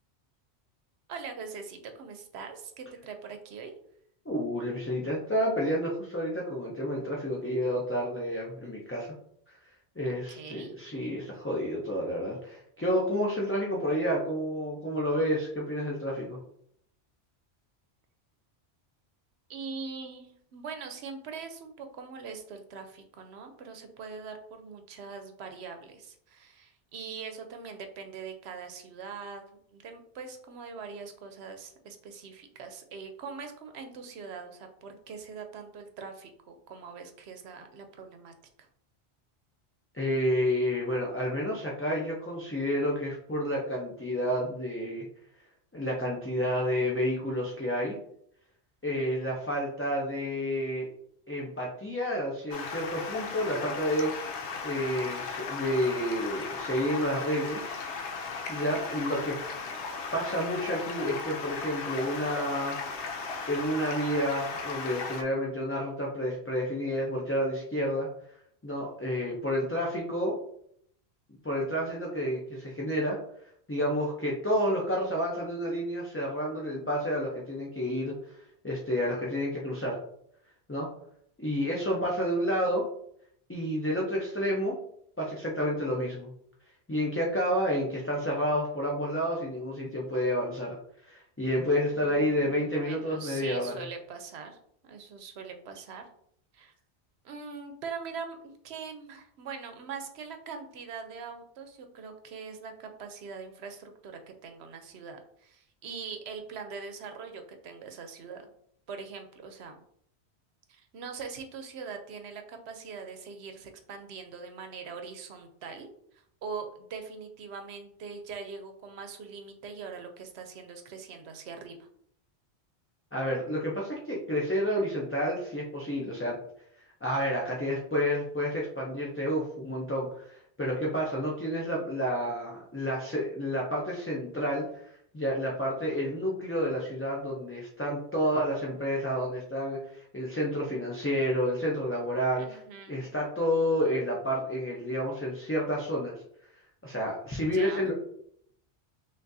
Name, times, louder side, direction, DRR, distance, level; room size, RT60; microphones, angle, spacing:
voice 1, 1.1-3.7 10.1-10.8 19.5-29.4 29.7-38.3 59.3-59.8 91.9-94.6 94.8-96.1 96.5-96.7 97.2-108.4 108.9-109.8 110.7-121.9 142.4-143.0 147.4-147.9, right 5 dB, 70° right, 6 dB, 0.9 m, -42 dB
voice 2, 4.3-9.1 10.0-16.4 39.9-45.0 45.7-48.0 48.8-50.9 51.3-54.1 54.6-57.8 58.5-59.4 60.1-62.8 63.5-68.1 68.6-70.4 71.4-73.2 73.7-78.2 78.6-80.0 80.7-80.9 81.4-82.8 83.5-84.8 85.2-86.3 86.9-90.7 91.1-93.8 123.1-126.4 127.0-142.6 142.9-146.1 146.8-147.9, equal, 15° left, -3 dB, 0.5 m, -30 dB
Stream, 52.5-65.2, left 4 dB, 85° left, 0.9 m, -36 dB
5.9 x 2.5 x 2.6 m, 0.68 s
omnidirectional pair, 1.1 m